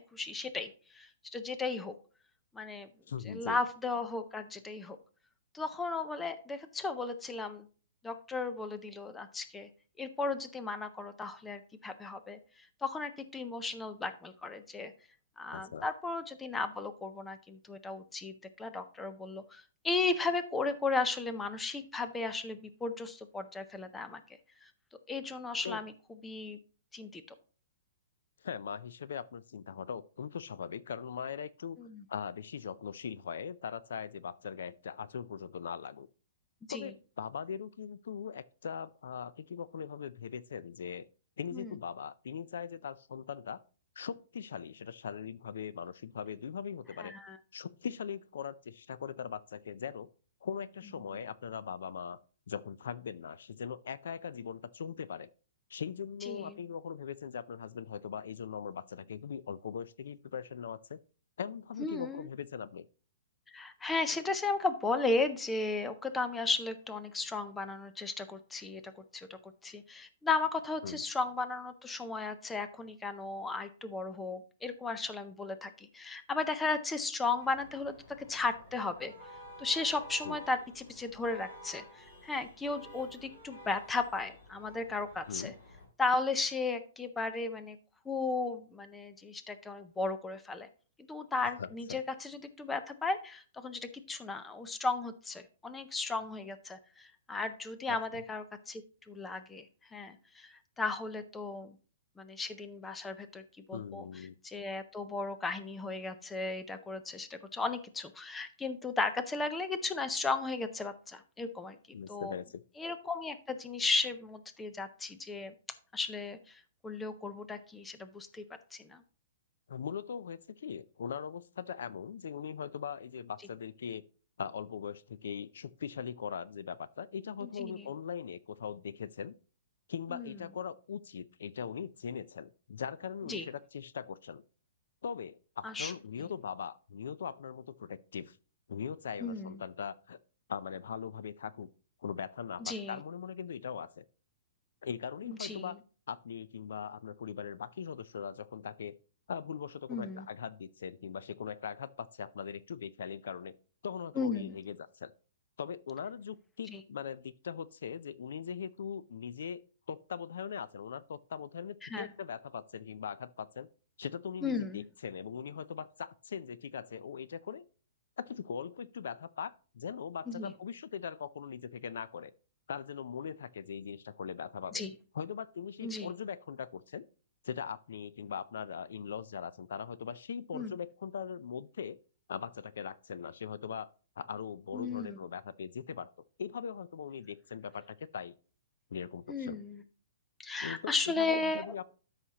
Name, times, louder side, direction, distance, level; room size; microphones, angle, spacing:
voice 1, 0.0-1.9 2.5-2.9 3.3-5.0 5.5-7.7 8.0-9.7 10.0-14.9 15.4-24.2 24.6-24.7 25.1-25.9 26.2-26.6 26.9-27.2 31.8-32.0 36.7-36.9 41.5-41.7 47.0-47.4 56.3-56.6 61.8-62.3 63.5-79.1 79.6-85.5 86.0-87.8 88.1-90.7 91.0-98.8 99.1-99.7 99.9-101.8 102.2-103.4 103.7-104.1 104.4-111.8 112.1-112.3 112.8-115.5 115.9-118.4 118.7-119.0 127.4-127.9 130.1-130.3 133.3-133.5 135.6-135.9 139.2-139.6 142.6-143.0 145.3-145.7 149.9-150.3 154.2-154.6 156.7-156.8 161.8-162.1 164.4-164.8 170.3-170.5 174.7-174.9 175.8-176.1 180.5-180.7 184.7-185.2 189.3-189.8 190.4-191.7, left 3 dB, 5° left, 0.4 m, -35 dB
voice 2, 3.1-3.6 15.5-15.9 25.6-25.8 28.4-31.8 32.1-36.1 36.7-41.1 41.4-43.6 44.0-47.1 47.5-50.1 50.4-52.2 52.5-55.3 55.7-61.0 61.4-62.9 70.8-71.0 80.2-80.4 85.3-85.5 91.6-92.0 97.9-98.0 103.7-104.3 111.9-112.6 119.7-124.0 124.4-129.3 129.9-134.4 135.0-138.4 138.7-140.2 140.5-141.7 142.0-144.0 144.8-145.8 146.1-148.9 149.3-153.6 153.8-155.1 155.6-159.6 159.9-163.7 164.0-167.6 168.2-172.3 172.7-174.8 175.2-177.1 177.4-182.0 182.3-183.9 184.2-186.1 186.4-188.3 188.9-189.6 190.6-191.9, left 7 dB, 65° left, 0.4 m, -40 dB
sound 1, 77.4-85.9, equal, 30° left, 2.9 m, -52 dB
13.0 x 5.7 x 2.9 m
hypercardioid pair, 180°, 0 cm